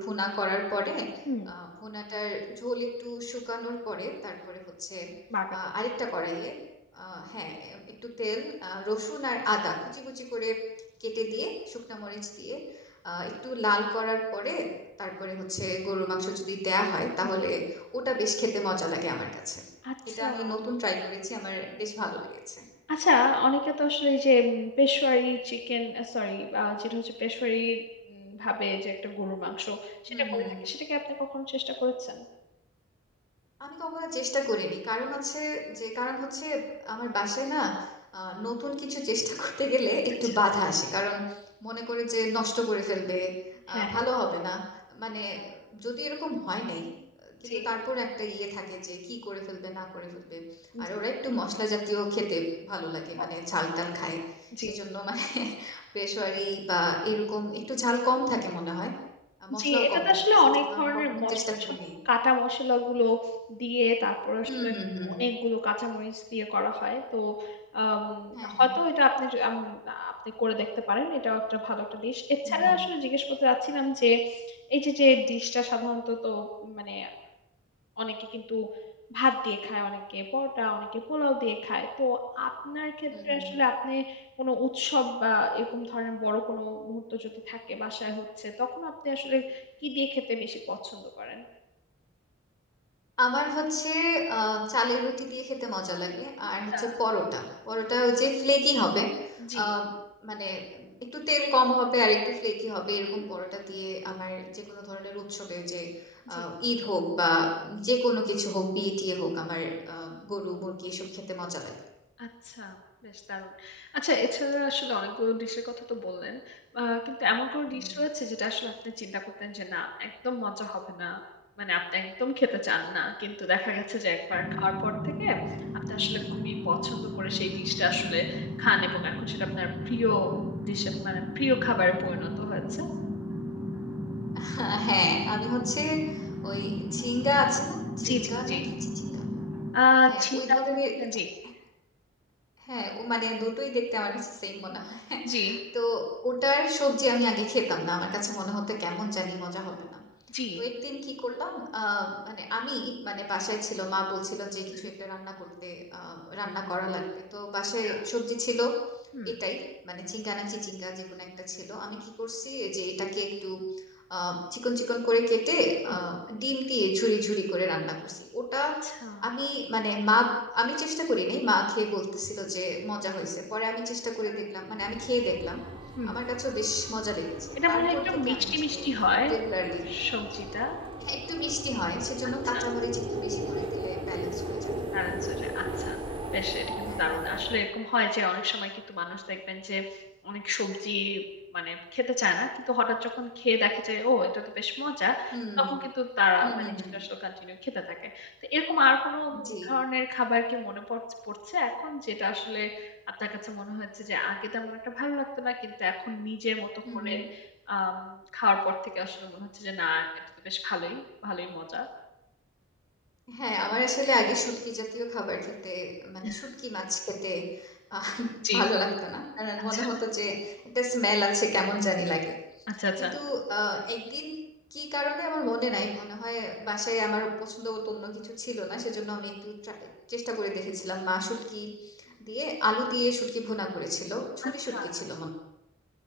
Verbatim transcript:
ভুনা করার পরে হুম। আ ভুনাটার ঝোল একটু শুকানোর পরে তারপরে হচ্ছে আ বাগার দিবেন। আরেকটা কড়াইয়ে আ হ্যাঁ, একটু তেল, আ রসুন আর আদা কুচি, কুচি করে কেটে দিয়ে শুকনা মরিচ দিয়ে আ একটু লাল করার পরে তারপরে হচ্ছে গরুর মাংস যদি দেয়া হয় হুম। তাহলে ওটা বেশ খেতে মজা লাগে আমার কাছে। এটা আচ্ছা। আমি নতুন ট্রাই করেছি। আমার বেশ ভালো লেগেছে। আচ্ছা, অনেকে তো আসলে এই যে উম পেশওয়ারি চিকেন আ সরি আ যেটা হচ্ছে পেশওয়ারি উম ভাবে যে একটা গরুর মাংস সেটা হুম, করে হুম, থাকে। হুম। সেটা কি আপনি কখনো চেষ্টা করেছেন? আমি কখনো চেষ্টা করিনি। কারণ হচ্ছে যে কারণ হচ্ছে আমার বাসায় না আ নতুন কিছু চেষ্টা করতে গেলে একটু আচ্ছা। বাধা আসে। কারণ মনে করে যে নষ্ট করে ফেলবে, আ হ্যাঁ, ভালো হবে না। মানে যদি এরকম হয় নাই, আ জি, কিন্তু তারপর একটা ইয়ে থাকে যে কি করে ফেলবে, না করে ফেলবে। আর জি। ওরা একটু মসলা জাতীয় খেতে ভালো লাগে। মানে পছন্দ ঝাল-টাল করে। খায়। জি, সেজন্য মানে পেশোয়ারি বা এরকম একটু ঝাল কম থাকে মনে হয়। আ জি, মসলাও কম এটাতে থাকে। আসলে অনেক সেজন্য আমি ধরনের কখনো চেষ্টা মসলা সব করিনি। কাটা মসলাগুলো দিয়ে তারপরে হুম, আসলে হুম, হুম। অনেকগুলো কাঁচামরিচ দিয়ে করা হয়। তো আম হ্যাঁ, হ্যাঁ। হয়তো এটা আপনি য আম আপনি করে দেখতে পারেন। এটাও একটা ভালো একটা ডিশ। হুম, এছাড়া হুম। আসলে জিজ্ঞেস করতে চাচ্ছিলাম যে, এই যে, যে, ডিশটা সাধারণত তো মানে অনেকে কিন্তু ভাত দিয়ে খায়, অনেকে পরোটা, অনেকে পোলাও দিয়ে খায়। তো আপনার হুম, ক্ষেত্রে হুম। আসলে আপনি কোনো উৎসব বা এরকম ধরনের বড় কোনো মুহূর্ত যদি থাকে বাসায় হচ্ছে, তখন আপনি আসলে কি দিয়ে খেতে বেশি পছন্দ করেন? আমার হচ্ছে আ চালের রুটি দিয়ে খেতে মজা লাগে। আর আচ্ছা, হচ্ছে পরোটা। পরোটা ওই যে ফ্লেকি হবে। জি, আ মানে একটু তেল কম হবে আর একটু ফ্লেকি হবে। এরকম পরোটা দিয়ে আমার যেকোনো ধরনের উৎসবে যে আ জি, ঈদ হোক বা যেকোনো কিছু হোক, বিয়ে-টিয়ে হোক আমার আ গরু, মুরগি এসব খেতে মজা লাগে। আচ্ছা, বেশ দারুণ। আচ্ছা এছাড়া আসলে অনেকগুলো ডিশের কথা তো বললেন। আ কিন্তু এমন কোন ডিশ হুম। রয়েছে যেটা আসলে আপনি চিন্তা করতেন যে না একদম মজা হবে না। মানে আপনি একদম খেতে চান না। কিন্তু দেখা গেছে যে একবার খাওয়ার পর থেকে আপনি আসলে খুবই পছন্দ করে সেই ডিশটা আসলে খান এবং এখন সেটা আপনার প্রিয় ডিশে মানে প্রিয় খাবারে পরিণত হয়েছে? হ্যাঁ, আমি হচ্ছে ওই ঝিঙ্গা আছে না? জি, জি, ঝিঙ্গা জি। নাকি চিচিঙ্গা? আ হ্যাঁ, ওই ঝিঙ্গা ধরনের জি, হ্যাঁ, ও মানে দুটোই দেখতে আমার কাছে সেইম মনে হয়। জি, তো ওটার সবজি আমি আগে খেতাম না। আমার কাছে মনে হতো কেমন জানি মজা হবে না। জি। তো একদিন কি করলাম, আ মানে আমি মানে বাসায় ছিল, মা বলছিল যে কিছু হুম, একটা রান্না করতে, আ রান্না করা লাগবে। তো বাসায় আচ্ছা। সবজি ছিল হুম, এটাই, মানে ঝিঙ্গা না চিচিঙ্গা যেকোনো একটা ছিল। আমি কি করছি যে এটাকে একটু আ চিকন, চিকন করে কেটে আ হুম। ডিম দিয়ে ঝুরি, ঝুরি করে রান্না করছি। ওটা আচ্ছা। আমি মানে মা আমি চেষ্টা করি নাই। মা খেয়ে বলতেছিল যে মজা হইছে। পরে আমি চেষ্টা করে দেখলাম, মানে আমি খেয়ে দেখলাম। হুম। আমার কাছেও বেশ মজা লেগেছে। এটা মনে হয় তারপর একটু থেকে আমি মিষ্টি, আসলে মিষ্টি হয় রেগুলারলি সবজিটা। হ্যাঁ, একটু মিষ্টি হয়। সেজন্য আচ্ছা, কাঁচামরিচ একটু বেশি করে দিলে ব্যালেন্স হয়ে যায়। ব্যালেন্স হয়ে যায়। আচ্ছা, বেশ এটা কিন্তু হ্যাঁ, দারুণ। আসলে এরকম হয় যে অনেক সময় কিন্তু মানুষ দেখবেন যে অনেক সবজি মানে খেতে চায় না। কিন্তু হঠাৎ যখন খেয়ে দেখে যে, "ও এটা তো বেশ মজা।" হুম, তখন কিন্তু তারা হুম, মানে হুম, হুম। সেটা আসলে কন্টিনিউ খেতে থাকে। তো এরকম আর কোনো জি। ধরনের খাবার কি মনে পড়ছ পড়ছে এখন যেটা আসলে আপনার কাছে মনে হচ্ছে যে আগে তেমন একটা ভালো লাগতো না কিন্তু এখন নিজের মতো হুম, করে হুম। আম খাওয়ার পর থেকে আসলে মনে হচ্ছে যে না এটা তো বেশ ভালোই, ভালোই মজা। হ্যাঁ, আমার আসলে আগে শুটকি জাতীয় খাবার খেতে, মানে শুটকি মাছ খেতে আহ জি, ভালো লাগতো না। কারণ মনে আচ্ছা, হতো যে একটা স্মেল আছে, কেমন জানি লাগে। আচ্ছা, আচ্ছা। কিন্তু আ একদিন কি কারণে আমার মনে নাই। মনে হয় বাসায় আমার পছন্দ মতো অন্য কিছু ছিল না। সেজন্য আমি একটু ট্রা চেষ্টা করে দেখেছিলাম। মা শুটকি দিয়ে আলু দিয়ে শুটকি ভুনা করেছিল। ছুরি আচ্ছা, শুটকি ছিল মনে হয়।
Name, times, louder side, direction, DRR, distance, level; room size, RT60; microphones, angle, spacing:
voice 1, 0.0-1.1 1.5-5.1 5.5-6.6 6.9-10.6 11.0-14.7 15.0-19.6 20.2-22.6 30.1-30.6 33.6-44.6 44.9-46.9 47.3-50.4 50.8-58.9 59.4-60.0 61.1-62.0 64.5-65.2 68.3-68.6 72.5-72.8 83.1-83.5 93.2-99.9 100.2-111.7 117.8-118.0 124.4-124.8 134.3-139.2 140.1-140.9 142.6-150.0 150.6-158.7 159.3-163.6 164.1-168.8 169.2-175.6 176.0-178.8 179.2-179.9 181.0-184.8 186.9-187.1 195.3-195.7 196.4-197.0 199.5-199.7 206.8-207.2 213.3-222.3 223.0-224.4 224.7-235.3, left 2 dB, 20° left, 4 dB, 5.8 m, -30 dB
voice 2, 19.8-20.5 22.9-27.8 28.1-31.0 31.3-32.2 40.2-40.3 43.7-44.0 45.4-45.5 47.4-47.7 50.7-50.9 53.2-53.3 54.5-54.8 59.5-61.4 62.0-64.7 65.0-77.1 78.0-78.7 79.1-91.4 96.7-97.0 99.5-99.7 106.3-106.5 112.2-112.8 113.0-121.2 121.6-125.4 125.9-132.9 138.0-138.7 139.7-140.6 141.0-141.3 145.2-145.6 150.3-150.6 154.8-154.9 157.8-158.0 159.1-159.3 165.9-166.0 168.8-169.2 176.0-176.2 177.6-179.4 179.9-180.8 182.5-182.7 184.9-186.0 186.3-191.2 191.5-201.0 201.3-202.9 203.2-210.1 210.4-211.9 216.2-216.5 218.4-218.7 219.7-219.9 222.7-223.1 234.4-234.9, left 4 dB, 65° left, 4 dB, 2.3 m, -28 dB
sound 1, 124.3-139.7, left 1 dB, 10° right, 5.9 m, -35 dB
sound 2, 174.8-187.6, right 1 dB, 30° right, 4.0 m, -37 dB
28.0 x 22.0 x 7.8 m, 0.85 s
head